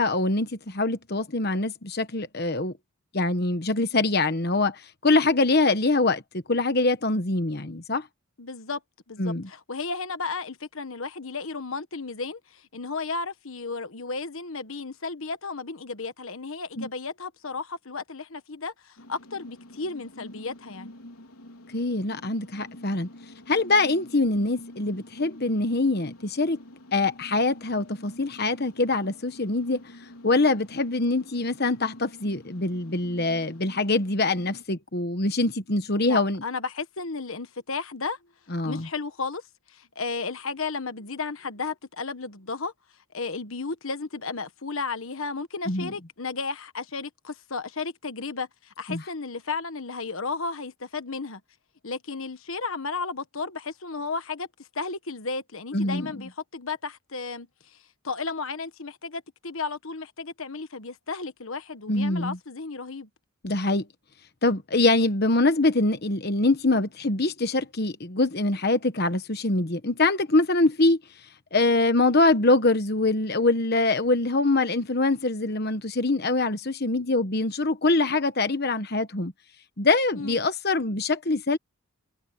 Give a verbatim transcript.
أو إن أنتِ تحاولي تتواصلي مع الناس بشكل آآ و يعني بشكل سريع، إن هو كل حاجة ليها ليها وقت، كل حاجة ليها تنظيم يعني، صح؟ بالضبط، بالضبط. إمم. وهي هنا بقى الفكرة إن الواحد يلاقي رُمانة الميزان، إن هو يعرف يور يوازن ما بين سلبياتها وما بين إيجابياتها، لإن هي إمم. إيجابياتها بصراحة في الوقت اللي إحنا فيه ده أكتر بكتير من سلبياتها يعني. أوكي، لأ عندِك حق فعلًا. هل بقى أنتِ من الناس اللي بتحب إن هي تشارك آآ حياتها وتفاصيل حياتها كده على السوشيال ميديا، والّا بتحبي إن أنتِ مثلًا تحتفظي بال بال بالحاجات دي بقى لنفسِك ومش أنتِ تنشريها لأ، وإن أنا باحس إن الانفتاح ده مش آه، حلو خالص. آآ الحاجة لمّا بتزيد عن حدّها بتتقلب لضدها. آآ البيوت لازم تبقى مقفولة عليها. ممكن أشارك اهم، نجاح، أشارك قصة، أشارك تجربة، أحس صح، إن اللي فعلًا اللي هيقراها هيستفاد منها. لكن الshare عمّال على بطّال باحسّه إن هو حاجة بتستهلك الذات، لإن أنتِ دايمًا اهم، بيحطِّك بقى تحت آه، طائلة معيّنة أنتِ محتاجة تكتبي على طول، محتاجة تعملي، فبيستهلك الواحد وبيعمل اهم. عصف ذهني رهيب. ده حقيقي. طب يعني بمناسبة إن ال إن أنتِ ما بتحبيش تشاركي جزء من حياتِك على السوشيال ميديا، أنتِ عندِك مثلًا في آآ موضوع البلوجرز وال وال واللي هم الinfluencers اللي منتشرين أوي على السوشيال ميديا وبينشروا كل حاجة تقريبًا عن حياتهم، ده إمم. بيأثّر بشكل سلبي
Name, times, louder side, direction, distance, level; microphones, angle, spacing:
voice 1, 0.0-2.7 3.1-6.2 6.5-8.1 9.2-9.4 16.8-16.9 21.7-23.1 23.5-26.6 26.9-29.8 30.2-36.4 38.5-38.9 45.7-45.9 48.9-49.0 55.7-56.1 61.9-62.4 63.4-63.9 64.4-71.0 71.5-79.3 79.8-81.6, left 2 dB, 45° left, 1.2 m, -24 dB
voice 2, 8.4-8.8 9.1-20.9 35.9-38.2 38.6-42.7 43.1-51.4 51.8-57.8 58.0-63.1 80.2-80.4, left 4 dB, 65° left, 1.3 m, -34 dB
sound 1, 19.0-34.6, left 1 dB, 85° left, 4.1 m, -47 dB
head